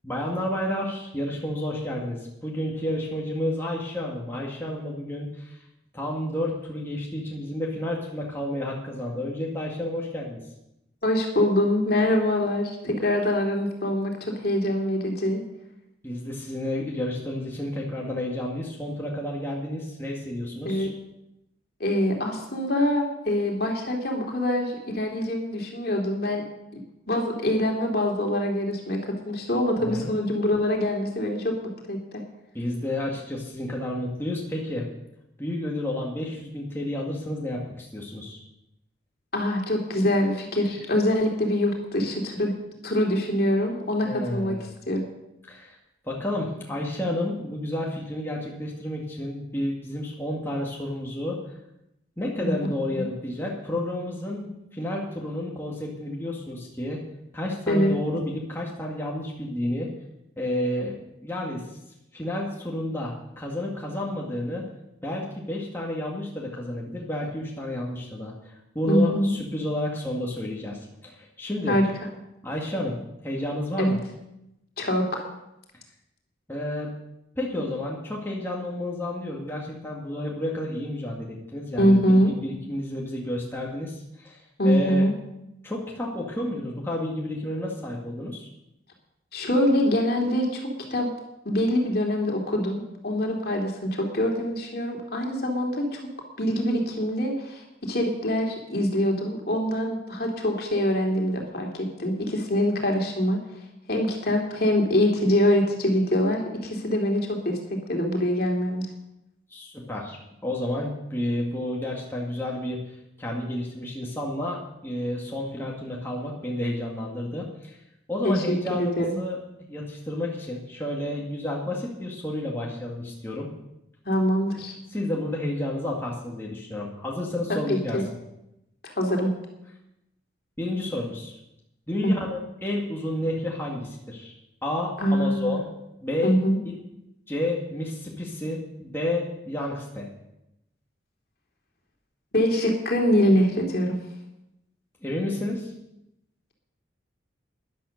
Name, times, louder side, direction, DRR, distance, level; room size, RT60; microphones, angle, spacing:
voice 1, 0.0-5.6 5.9-10.4 16.0-20.9 29.8-30.1 32.5-34.9 35.4-38.4 44.0-44.7 45.5-45.8 46.0-51.4 52.2-57.0 57.3-59.9 60.4-60.9 61.2-61.7 62.1-64.6 65.0-71.8 72.4-73.0 73.2-74.0 76.5-76.9 77.4-85.1 85.6-88.5 109.5-110.2 110.4-117.8 118.1-123.5 124.9-128.0 130.6-131.3 131.9-134.3 134.6-135.7 136.0-136.4 136.7-136.8 137.3-140.1 145.0-145.7, left 1 dB, 10° left, -3 dB, 1.9 m, -31 dB
voice 2, 11.0-15.4 20.6-20.9 21.8-26.4 27.1-31.5 31.9-32.2 39.3-42.6 42.8-44.6 44.9-45.1 52.4-52.5 52.9-53.1 57.7-58.0 68.9-69.4 71.7-71.9 73.8-73.9 74.8-75.2 81.8-82.3 84.6-85.1 89.3-91.1 91.4-96.0 96.4-103.4 103.9-108.9 118.2-119.1 124.1-124.7 127.5-128.0 128.8-129.3 132.0-132.1 135.0-135.6 136.2-136.6 142.3-144.0, left 1 dB, 50° left, 1 dB, 2.7 m, -24 dB
12.0 x 11.0 x 6.5 m, 0.87 s
head